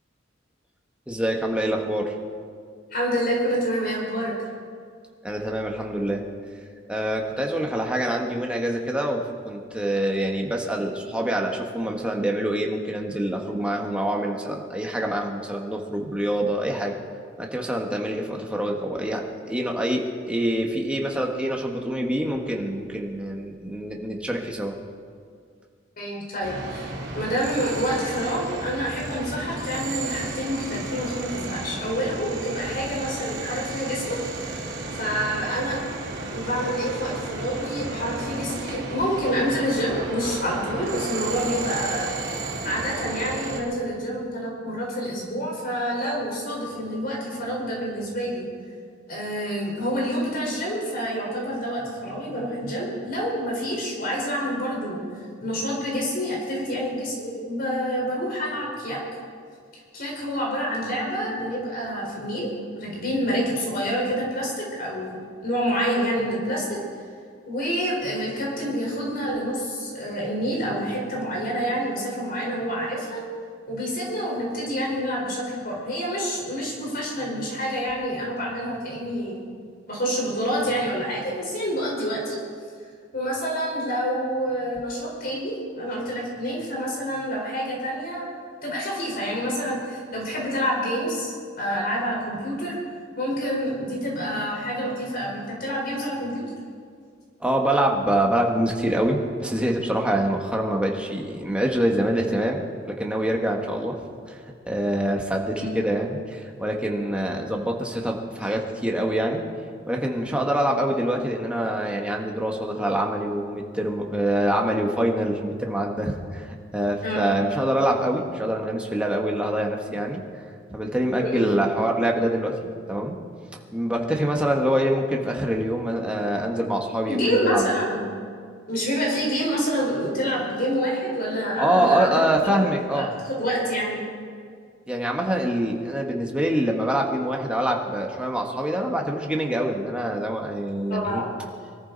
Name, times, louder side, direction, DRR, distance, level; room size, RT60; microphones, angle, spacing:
voice 1, 1.1-2.1 5.2-6.2 6.9-16.9 17.4-24.7 97.4-104.0 104.3-104.4 104.7-109.4 109.9-120.2 120.7-123.2 123.7-127.7 131.6-133.1 134.9-141.2, right 1 dB, 5° right, 0 dB, 1.5 m, -25 dB
voice 2, 2.9-4.3 26.0-34.5 34.9-35.8 36.3-42.1 42.6-48.4 49.1-55.0 55.4-59.0 59.9-62.5 62.8-66.8 67.5-73.2 73.7-79.4 79.9-82.4 83.1-88.3 88.6-92.7 93.2-96.4 105.5-105.8 117.0-117.5 121.2-121.5 127.0-128.0 128.7-134.0 140.9-141.3, equal, 50° left, -2 dB, 4.6 m, -27 dB
sound 1, 26.4-43.6, right 3 dB, 60° right, 2.9 m, -33 dB
24.0 x 14.0 x 4.1 m, 2.1 s
head